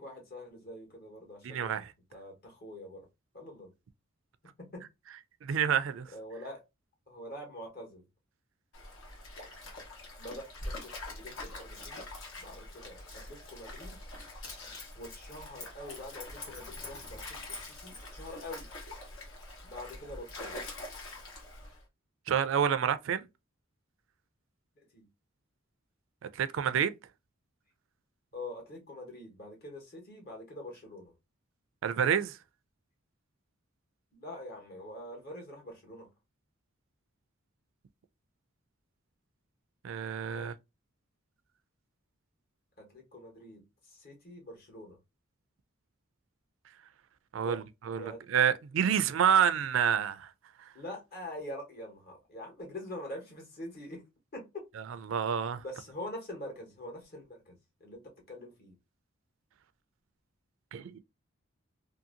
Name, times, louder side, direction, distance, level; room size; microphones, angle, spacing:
voice 1, 0.0-1.8 2.1-3.1 3.3-3.7 4.6-4.8 6.1-6.6 7.1-8.1 10.2-12.0 12.4-14.0 14.9-18.7 19.6-20.6 24.9-25.0 28.3-31.1 34.1-36.1 40.3-40.5 42.8-45.0 47.4-47.6 47.9-48.2 50.7-54.0 54.3-54.7 55.6-58.8, left 1 dB, 50° left, 1.2 m, -45 dB
voice 2, 1.4-1.9 5.4-6.1 22.3-23.3 26.3-26.9 31.8-32.4 39.8-40.5 47.3-50.3 55.1-55.6 60.7-61.0, right 8 dB, 65° right, 0.3 m, -28 dB
Stream, 8.7-21.8, left 2 dB, 75° left, 1.2 m, -44 dB
2.7 x 2.6 x 2.5 m
head